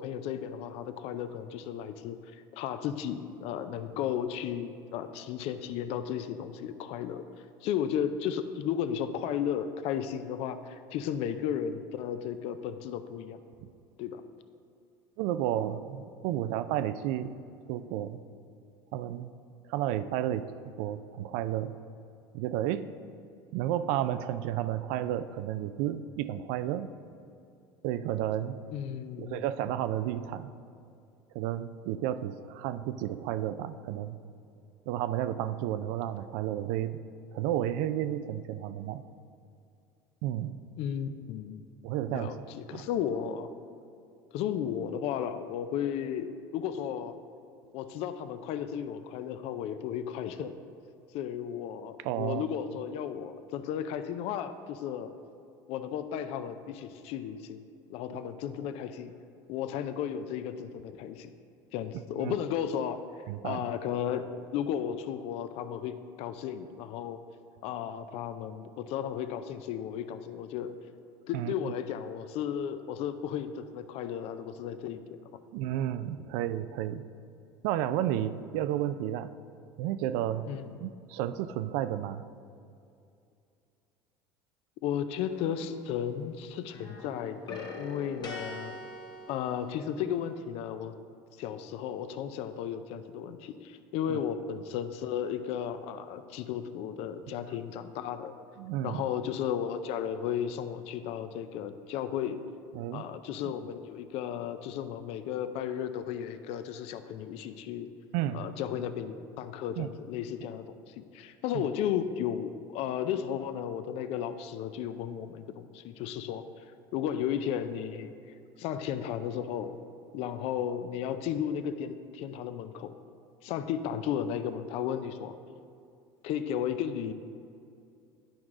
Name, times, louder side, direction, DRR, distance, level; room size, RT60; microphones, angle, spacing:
voice 1, 0.0-2.2 2.5-7.2 7.6-13.4 14.0-14.2 28.7-29.5 40.8-41.7 42.1-43.5 44.3-47.2 47.7-50.6 51.1-55.1 55.7-57.6 57.9-59.1 59.5-61.3 61.7-63.0 63.4-67.2 67.6-70.7 71.3-75.2 80.4-80.8 84.8-88.8 89.3-91.0 91.4-98.3 98.8-102.4 102.9-107.9 108.3-116.4 116.9-118.1 118.6-119.8 120.1-122.9 123.4-125.4 126.2-127.1, left 9 dB, 65° left, 10 dB, 0.5 m, -34 dB
voice 2, 15.2-17.3 17.7-18.2 18.9-19.3 19.7-20.5 20.8-21.7 22.3-22.9 23.5-26.9 27.8-28.6 29.2-30.5 31.3-34.2 34.9-37.0 37.3-39.0 40.2-40.6 41.8-42.4 42.7-42.9 52.0-52.4 58.1-58.2 62.2-62.4 63.3-63.7 71.3-71.7 75.5-77.0 77.6-79.3 79.8-80.5 80.8-82.3 94.1-94.2 97.3-97.6 98.6-99.0 102.7-103.1 108.1-108.5 109.8-109.9 111.5-111.7, right 12 dB, 70° right, 13 dB, 0.4 m, -32 dB
sound 1, 85.3-86.4 86.7-90.2, left 1 dB, 40° left, 1.2 m, -44 dB
10.0 x 4.7 x 3.7 m, 2.5 s
supercardioid pair, 95°, 11 cm